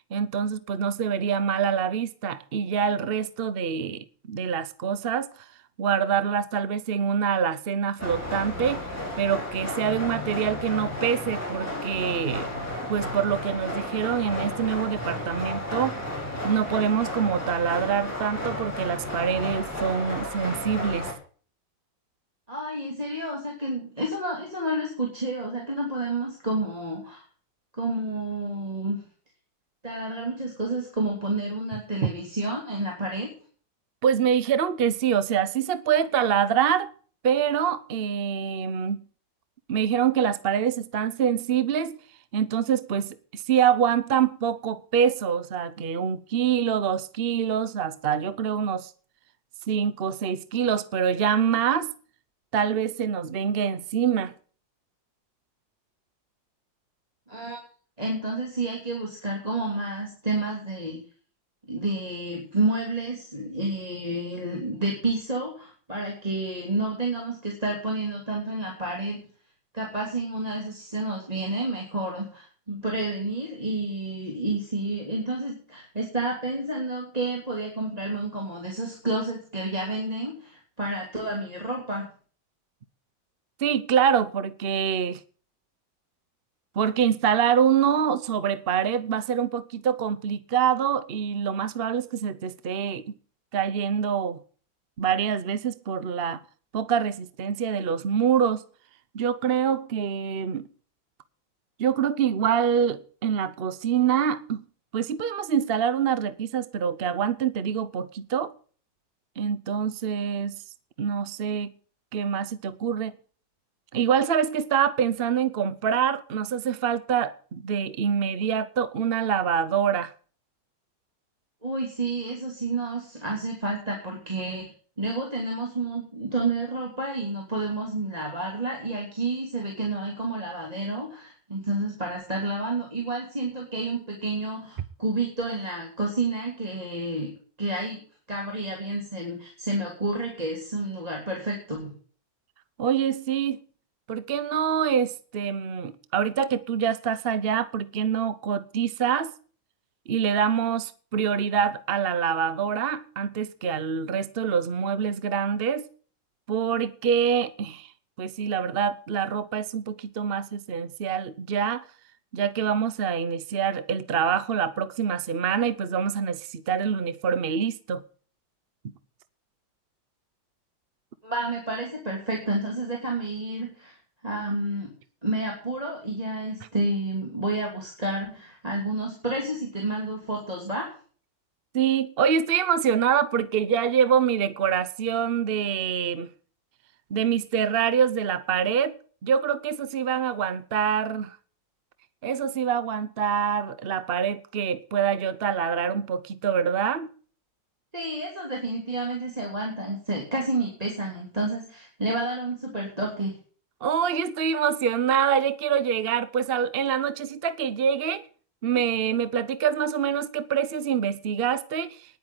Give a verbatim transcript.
Entonces pues no se vería mal a la vista y ya el resto de, de las cosas guardarlas tal vez en una alacena flotante, pero que sea de un material que no pese, porque pues por lo que nos dijeron en este nuevo departamento no podemos como taladrar tanto porque las paredes son sensibles. Ay, en serio, o sea que eso no, eso no lo escuché, o sea que no podemos como, como taladrar muchas cosas, como poner una televisión en la pared. Pues me dijeron que sí, o sea, sí se puede taladrar, pero em, me dijeron que las paredes están sensibles, entonces pues sí aguantan poco peso, o sea, que un kilo, dos kilos, hasta yo creo unos cinco o seis kilos, pero ya más tal vez se nos venga encima. Ah, entonces sí hay que buscar como más temas de, de muebles eh, de piso para que no tengamos que estar poniendo tanto en la pared. Capaz en una de esas sí se nos viene, mejor prevenir y, y sí, entonces estaba pensando que podía comprarme un como de esos closets que ya venden para toda mi ropa. Sí, claro, porque porque instalar uno sobre pared va a ser un poquito complicado y lo más probable es que se te esté cayendo varias veces por la poca resistencia de los muros. Yo creo que, yo creo que igual en la cocina, pues sí podemos instalar unas repisas, pero que aguanten, te digo, poquito. Entonces, no sé qué más se te ocurre. Igual sabes que estaba pensando en comprar, nos hace falta de inmediato una lavadora. Uy, sí, eso sí nos hace falta porque luego tenemos un montón de ropa y no podemos ni lavarla y aquí se ve que no hay como lavadero, entonces para estar lavando, igual siento que hay un pequeño cubito en la cocina que, que ahí cabría bien, se, se me ocurre que es un lugar perfecto. Oye, sí, ¿por qué no, este, mm, ahorita que tú ya estás allá, ¿por qué no cotizas y le damos prioridad a la lavadora antes que al resto de los muebles grandes? Porque, pues sí, la verdad, la ropa es un poquito más esencial ya, ya que vamos a iniciar el trabajo la próxima semana y pues vamos a necesitar el uniforme listo. Va, me parece perfecto. Entonces déjame ir, am, me apuro y ya este voy a buscar algunos precios y te mando fotos, ¿va? Sí, hoy estoy emocionada porque ya llevo mi decoración de, de mis terrarios de la pared. Yo creo que esos sí van a aguantar, eso sí va a aguantar la pared que pueda yo taladrar un poquito, ¿verdad? Sí, esos definitivamente se aguantan, se, casi ni pesan, entonces le va a dar un súper toque. Hoy estoy emocionada, ya quiero llegar. Pues al- en la nochecita que llegue, me, me platicas más o menos qué precios investigaste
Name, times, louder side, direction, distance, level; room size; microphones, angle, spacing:
voice 1, 0.1-5.3 5.8-8.8 9.2-12.5 12.9-16.0 16.4-21.1 32.0-32.1 34.0-36.9 37.2-39.0 39.7-42.0 42.3-48.9 49.7-51.9 52.5-54.3 83.6-85.2 86.8-93.0 93.5-94.4 95.0-96.4 96.7-98.6 99.1-100.7 101.8-104.6 104.9-108.5 109.4-110.6 111.0-111.7 112.1-113.1 113.9-120.1 142.8-143.6 144.1-149.3 150.1-155.8 156.5-157.9 158.2-161.8 162.3-168.0 181.7-186.3 187.1-188.9 189.2-191.4 192.2-197.1 203.8-208.2 208.6-212.0, right 8 dB, 50° right, 0.7 m, -25 dB
sound 1, 8.0-21.1, left 1 dB, 5° left, 5.6 m, -33 dB
voice 2, 22.5-27.2 27.8-29.0 29.8-33.3 57.3-57.6 58.0-61.0 61.7-69.2 69.7-82.0 121.6-124.7 125.0-138.0 138.3-141.9 171.2-173.9 174.2-174.9 175.2-180.9 197.9-203.3, right 2 dB, 20° right, 3.0 m, -30 dB
10.5 x 9.2 x 9.2 m
omnidirectional pair, 2.0 m